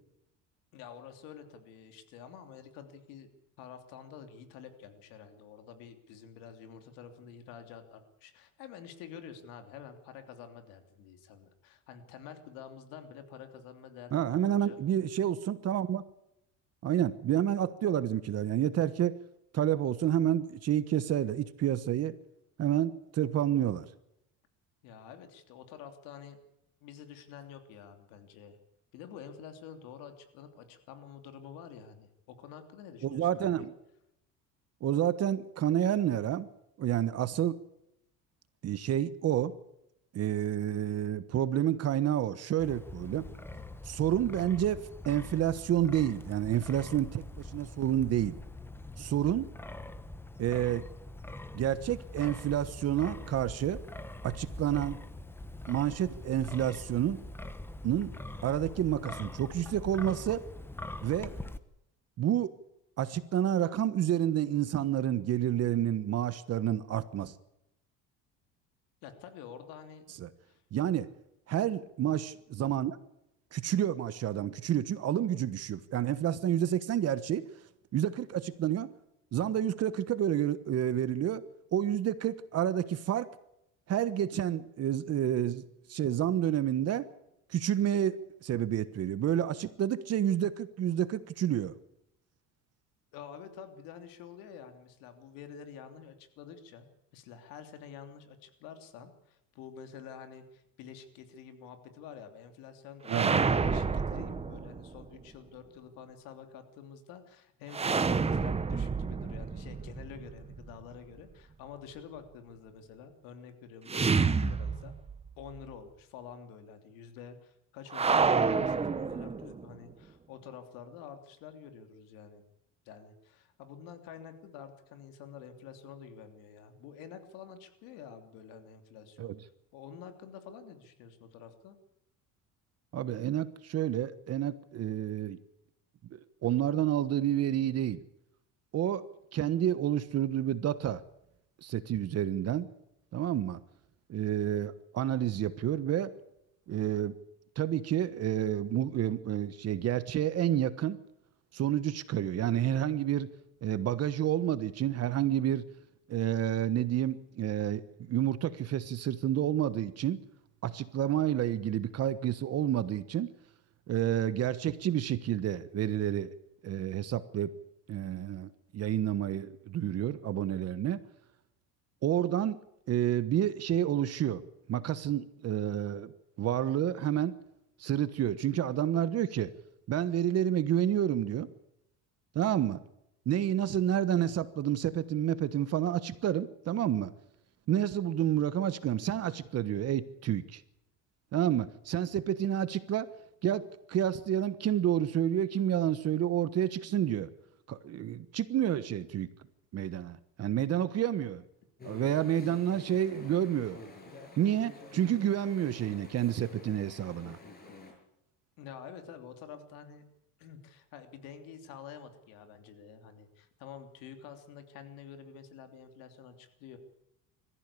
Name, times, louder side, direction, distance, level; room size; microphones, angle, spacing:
voice 1, 0.7-3.3 3.6-14.8 24.8-26.4 26.8-28.6 28.9-33.7 69.0-70.0 70.4-70.6 93.1-96.9 97.1-114.9 115.4-122.4 122.8-129.3 129.7-131.8 208.6-210.0 210.4-216.8, left 7 dB, 80° left, 3.2 m, -48 dB
voice 2, 14.1-16.0 16.8-19.2 19.5-22.1 22.6-23.9 33.0-33.7 34.8-36.5 36.8-37.6 38.6-39.5 40.1-43.2 43.9-48.4 49.0-49.5 50.4-50.8 51.5-53.8 54.2-55.0 55.7-57.2 57.8-58.1 58.4-60.4 61.0-61.3 62.2-62.5 63.0-67.3 70.2-70.3 70.7-71.1 71.5-73.0 73.5-77.4 77.9-78.9 79.3-81.4 81.7-83.3 83.9-85.6 85.9-87.1 87.5-91.7 103.1-103.5 129.2-129.4 132.9-135.4 136.4-138.0 138.7-139.0 139.3-141.0 141.6-142.7 143.1-143.6 144.1-146.1 146.7-147.1 147.6-151.0 151.5-153.3 153.6-155.7 156.1-157.8 158.1-160.2 160.6-163.3 163.9-166.3 166.6-167.5 167.9-171.0 172.0-172.6 172.9-174.4 174.7-176.1 176.4-177.4 177.8-179.5 179.9-181.5 182.3-182.8 183.3-187.1 187.7-190.6 191.3-193.1 193.4-197.3 197.7-199.3 199.7-201.4 201.8-203.8 204.4-207.4, right 11 dB, 45° right, 1.3 m, -29 dB
Wind, 42.6-61.6, left 1 dB, 5° left, 1.1 m, -44 dB
sound 1, 103.0-105.0 107.7-110.7 113.9-115.3 115.5-115.6 117.9-119.7, right 5 dB, 20° right, 1.0 m, -29 dB
Chatter / Stream, 201.8-207.9, left 2 dB, 25° left, 7.6 m, -49 dB
22.5 x 14.5 x 8.4 m
cardioid pair, 120°, 34 cm